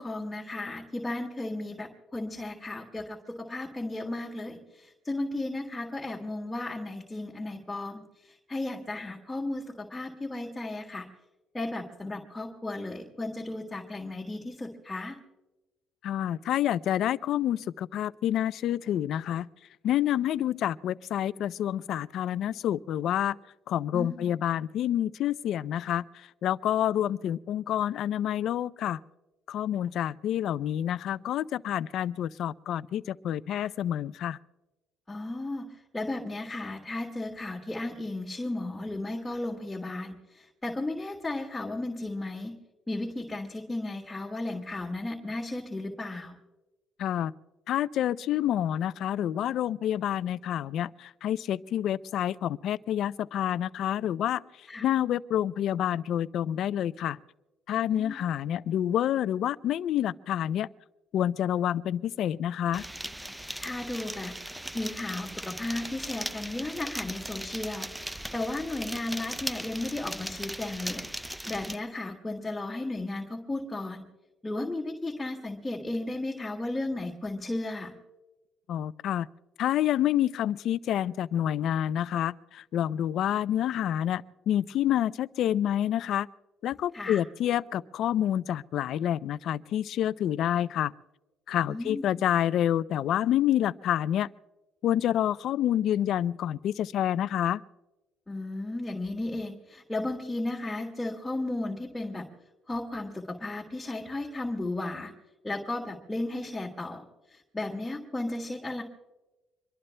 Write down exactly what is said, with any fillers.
กองนะคะที่บ้านเคยมีแบบคนแชร์ข่าวเกี่ยวกับสุขภาพกันเยอะมากเลยจนบางทีนะคะก็แอบงงว่าอันไหนจริงอันไหนปลอมถ้าอยากจะหาข้อมูลสุขภาพที่ไว้ใจอะค่ะได้แบบสำหรับครอบครัวเลยควรจะดูจากแหล่งไหนดีที่สุดคะค่ะถ้าอยากจะได้ข้อมูลสุขภาพที่น่าเชื่อถือนะคะแนะนำให้ดูจากเว็บไซต์กระทรวงสาธารณสุขหรือว่าของโรอืมงพยาบาลที่มีชื่อเสียงนะคะแล้วก็รวมถึงองค์กรอนามัยโลกค่ะข้อมูลจากที่เหล่านี้นะคะก็จะผ่านการตรวจสอบก่อนที่จะเผยแพร่เสมอค่ะ อ๋อแล้วแบบเนี้ยค่ะถ้าเจอข่าวที่อ้างอิงชื่อหมอหรือไม่ก็โรงพยาบาลแต่ก็ไม่แน่ใจค่ะว่ามันจริงไหมมีวิธีการเช็คยังไงคะว่าแหล่งข่าวนั้นน่ะน่าเชื่อถือหรือเปล่าค่ะถ้าเจอชื่อหมอนะคะหรือว่าโรงพยาบาลในข่าวเนี่ยให้เช็คที่เว็บไซต์ของแพทยสภานะคะหรือว่าหน้าค่ะเว็บโรงพยาบาลโดยตรงได้เลยค่ะถ้าอืม เนื้อหาเนี่ยดูเวอร์หรือว่าไม่มีหลักฐานเนี่ยควรจะระวังเป็นพิเศษนะคะ ถ้าดูแบบมีข่าวสุขภาพที่แชร์กันเยอะนะคะในโซเชียลแต่ว่าหน่วยงานรัฐเนี่ยยังไม่ได้ออกมาชี้แจงเลยแบบเนี้ยค่ะควรจะรอให้หน่วยงานเขาพูดก่อนหรือว่ามีวิธีการสังเกตเองได้ไหมคะว่าเรื่องไหนควรเชื่ออ๋อค่ะถ้ายังไม่มีคำชี้แจงจากหน่วยงานนะคะลองดูว่าเนื้อหาน่ะมีที่มาชัดเจนไหมนะคะแล้วก็เปค่ะรียบเทียบกับข้อมูลจากหลายแหล่งนะคะที่เชื่อถือได้ค่ะข่าวอืที่มกระจายเร็วแต่ว่าไม่มีหลักฐานเนี่ยควรจะรอข้อมูลยืนยันก่อนที่จะแชร์นะคะ อืมอย่างนี้นี่เองแล้วบางทีนะคะเจอข้อมูลที่เป็นแบบข้อความสุขภาพที่ใช้ถ้อยคำหวือหวาแล้วก็แบบเร่งให้แชร์ต่อแบบเนี้ยควรจะเช็คอะไร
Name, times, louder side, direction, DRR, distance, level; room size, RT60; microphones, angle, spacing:
voice 1, 0.0-11.1 11.5-15.2 23.9-24.4 33.5-33.7 35.1-42.5 42.9-46.3 54.7-54.9 57.9-58.2 63.6-64.4 64.7-71.1 71.5-74.0 74.4-77.9 86.9-87.2 91.7-92.0 98.3-102.3 102.7-105.1 105.4-107.0 107.3-108.8, left 2 dB, 10° left, 0 dB, 1.8 m, -34 dB
voice 2, 16.0-19.5 19.8-23.4 23.7-26.1 26.4-29.0 29.5-34.4 47.0-47.3 47.7-54.4 54.8-57.2 57.7-60.7 61.1-62.8 78.7-79.3 79.6-86.3 86.6-90.9 91.5-94.3 94.8-97.6, left 11 dB, 65° left, 17 dB, 0.4 m, -28 dB
sound 1, 62.7-71.8, right 1 dB, 5° right, 0.4 m, -38 dB
25.5 x 22.5 x 2.2 m, 1.1 s
cardioid pair, 105°, 0 cm